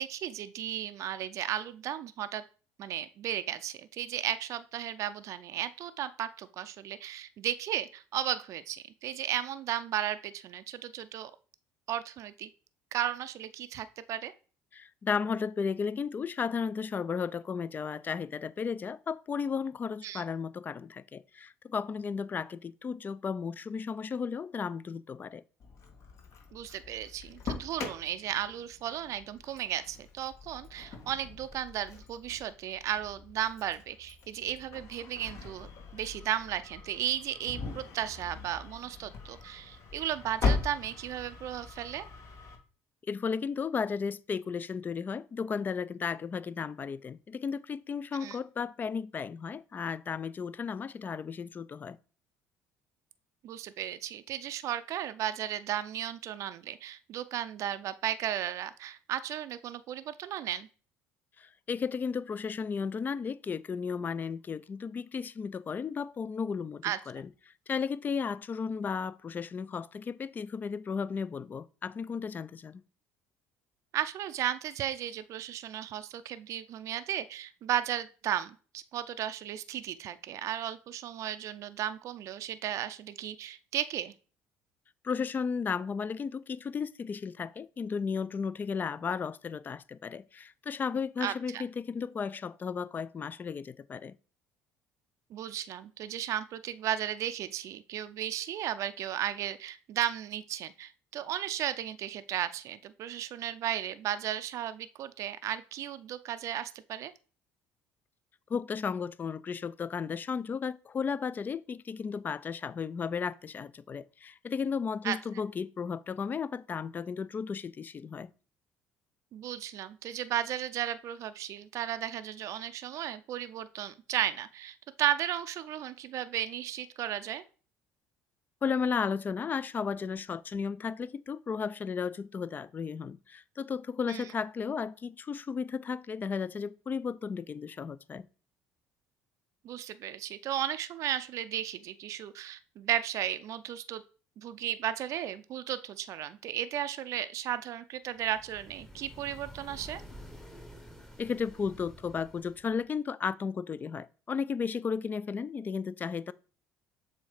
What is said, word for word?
দেখি যে ডিম আর এই যে আলুর দাম হঠাৎ মানে বেড়ে গেছে। তো এই যে এক সপ্তাহের ব্যবধানে এতটা পার্থক্য আসলে দেখে অবাক হয়েছি। তো এই যে এমন দাম বাড়ার পেছনে ছোট, ছোট অর্থনৈতিক কারণ আসলে কি থাকতে পারে? দাম হঠাৎ বেড়ে গেলে কিন্তু সাধারণত সরবরাহটা কমে যাওয়া, চাহিদাটা বেড়ে যাওয়া বা পরিবহন খরচ হুম, বাড়ার মতো কারণ থাকে। তো কখনো কিন্তু প্রাকৃতিক দুর্যোগ বা মৌসুমী সমস্যা হলেও দাম দ্রুত বাড়ে। বুঝতে পেরেছি। তো ধরুন এই যে আলুর ফলন একদম কমে গেছে। তখন অনেক দোকানদার ভবিষ্যতে আরো দাম বাড়বে। এই যে এভাবে ভেবে কিন্তু বেশি দাম রাখেন। তো এই যে এই প্রত্যাশা বা মনস্তত্ত্ব এগুলো বাজার দামে কিভাবে প্রভাব ফেলে? এর ফলে কিন্তু বাজারে স্পেকুলেশন তৈরি হয়, দোকানদাররা কিন্তু আগেভাগে দাম বাড়িয়ে দেন। এতে কিন্তু কৃত্রিম হুম, সংকট বা প্যানিক বাইং হয়, আর দামে যে ওঠানামা সেটা আরো বেশি দ্রুত হয়। বুঝতে পেরেছি। তো এই যে সরকার বাজারে দাম নিয়ন্ত্রণ আনলে দোকানদার বা পাইকাররা আচরণে কোনো পরিবর্তন আনেন? এক্ষেত্রে কিন্তু প্রশাসন নিয়ন্ত্রণ আনলে কেউ কেউ নিয়ম মানেন, কেউ কিন্তু বিক্রি সীমিত করেন বা পণ্যগুলো মজুত আচ্ছা। করেন। চাইলে কিন্তু এই আচরণ বা প্রশাসনিক হস্তক্ষেপে দীর্ঘমেয়াদী প্রভাব নিয়ে বলবো। আপনি কোনটা জানতে চান? আসলে জানতে চাই যে এই যে প্রশাসনের হস্তক্ষেপ দীর্ঘমেয়াদে বাজার দাম কতটা আসলে স্থিতি থাকে আর অল্প সময়ের জন্য দাম কমলেও সেটা আসলে কি টেকে? প্রশাসন দাম কমালে কিন্তু কিছুদিন স্থিতিশীল থাকে, কিন্তু নিয়ন্ত্রণ উঠে গেলে আবার অস্থিরতা আসতে পারে। তো স্বাভাবিক ভারসাম্যে আচ্ছা, ফিরতে কিন্তু কয়েক সপ্তাহ বা কয়েক মাসও লেগে যেতে পারে। বুঝলাম। তো এই যে সাম্প্রতিক বাজারে দেখেছি কেউ বেশি আবার কেউ আগের দাম নিচ্ছেন। তো অনিশ্চয়তা কিন্তু এক্ষেত্রে আছে। তো প্রশাসনের বাইরে বাজার স্বাভাবিক করতে আর কি উদ্যোগ কাজে আসতে পারে? ভোক্তা সংগঠন, কৃষক, দোকানদার সংযোগ আর খোলা বাজারে বিক্রি কিন্তু বাজার স্বাভাবিকভাবে রাখতে সাহায্য করে। এতে কিন্তু আচ্ছা, মধ্যস্থভোগীর প্রভাবটা কমে, আবার দামটা কিন্তু দ্রুত স্থিতিশীল হয়। বুঝলাম। তো এই যে বাজারে যারা প্রভাবশীল তারা দেখা যায় যে অনেক সময় পরিবর্তন চায় না। তো তাদের অংশগ্রহণ কিভাবে নিশ্চিত করা যায়? খোলামেলা আলোচনা আর সবার জন্য স্বচ্ছ নিয়ম থাকলে কিন্তু প্রভাবশালীরাও যুক্ত হতে আগ্রহী হন। তো তথ্য খোলাসা হুম, থাকলেও আর কিছু সুবিধা থাকলে দেখা যাচ্ছে যে পরিবর্তনটা কিন্তু সহজ হয়। বুঝতে পেরেছি। তো অনেক সময় আসলে দেখি যে কিছু ব্যবসায়ী মধ্যস্থভোগী বাজারে ভুল তথ্য ছড়ান। তো এতে আসলে সাধারণ ক্রেতাদের আচরণে কি পরিবর্তন আসে? এক্ষেত্রে ভুল তথ্য বা গুজব ছড়ালে কিন্তু আতঙ্ক তৈরি হয়, অনেকে বেশি করে কিনে ফেলেন। এতে কিন্তু চাহিদা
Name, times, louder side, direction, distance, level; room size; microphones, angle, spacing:
voice 1, 0.0-2.4 2.8-11.3 11.9-12.5 12.9-14.3 20.0-20.2 26.5-42.0 48.2-48.4 53.4-60.7 66.8-67.0 73.9-84.1 91.2-91.6 95.3-107.1 115.0-115.2 119.3-127.4 134.1-134.2 139.6-144.0 144.4-150.0, right 11 dB, 60° right, 0.4 m, -35 dB
voice 2, 14.7-25.4 43.1-52.0 61.4-67.3 67.7-72.8 85.0-94.1 108.5-118.3 128.6-138.3 151.2-156.3, left 6 dB, 30° left, 0.4 m, -34 dB
Engine starting, 25.6-42.6, left 4 dB, 55° left, 1.5 m, -40 dB
sound 1, 148.2-152.9, equal, 5° left, 1.0 m, -50 dB
7.1 x 2.8 x 4.9 m
supercardioid pair, 95°, 6 cm